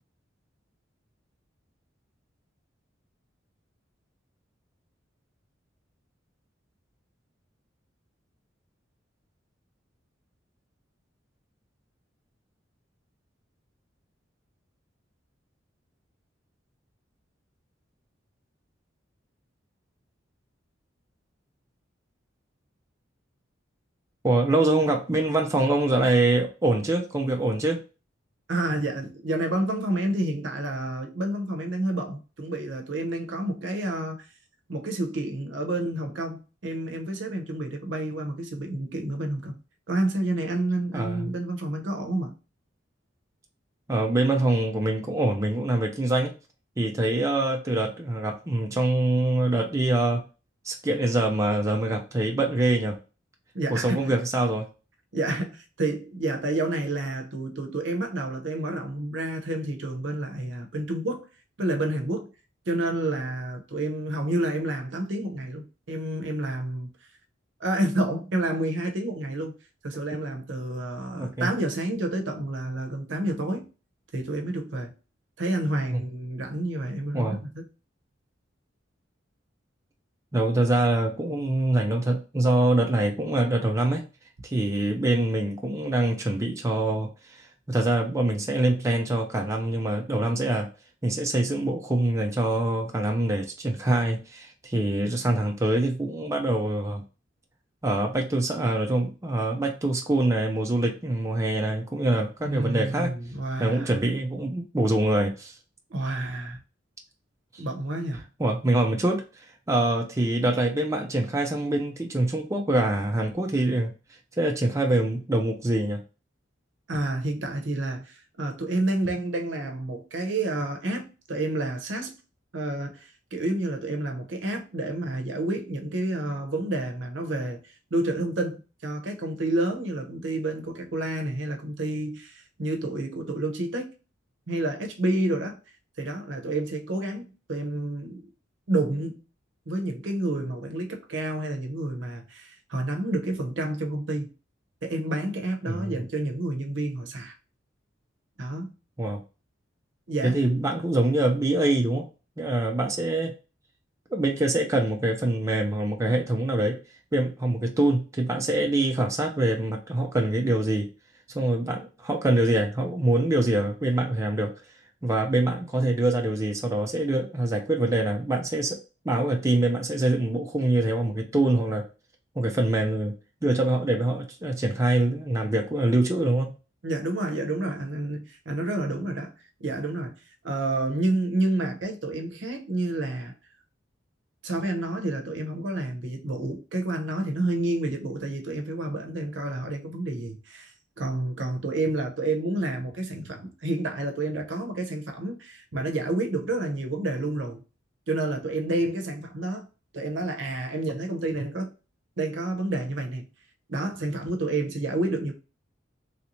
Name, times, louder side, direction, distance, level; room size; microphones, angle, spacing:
voice 1, 24.2-27.8 40.9-41.3 43.9-46.3 46.8-50.2 50.6-53.0 53.7-54.7 71.1-71.5 75.9-76.0 77.1-77.4 80.3-84.0 84.4-90.7 91.0-97.0 97.8-103.1 103.6-105.6 107.5-107.6 108.4-109.2 109.7-113.9 114.4-116.0 145.7-146.0 149.0-149.2 150.2-152.0 152.4-153.3 154.1-156.8 157.1-160.9 161.3-164.5 165.0-168.8 169.0-171.9 172.4-173.1 173.4-176.5, right 1 dB, 15° right, 0.4 m, -24 dB
voice 2, 28.5-34.3 34.7-39.6 39.9-42.3 53.5-54.1 55.1-61.2 61.6-62.3 62.7-66.9 67.6-69.5 69.8-73.7 74.1-74.9 75.4-77.7 102.4-104.0 105.9-106.6 107.6-108.2 116.9-122.1 122.5-127.6 127.9-133.9 134.5-135.6 136.0-138.3 138.7-139.2 139.7-144.3 144.8-147.3 148.4-148.7 150.1-150.4 176.8-179.3 179.6-180.1 180.4-183.3 184.4-197.6 198.1-199.6 199.9-201.7 202.2-203.2 203.7-205.3, right 2 dB, 70° right, 0.7 m, -29 dB
3.2 x 2.7 x 2.9 m
head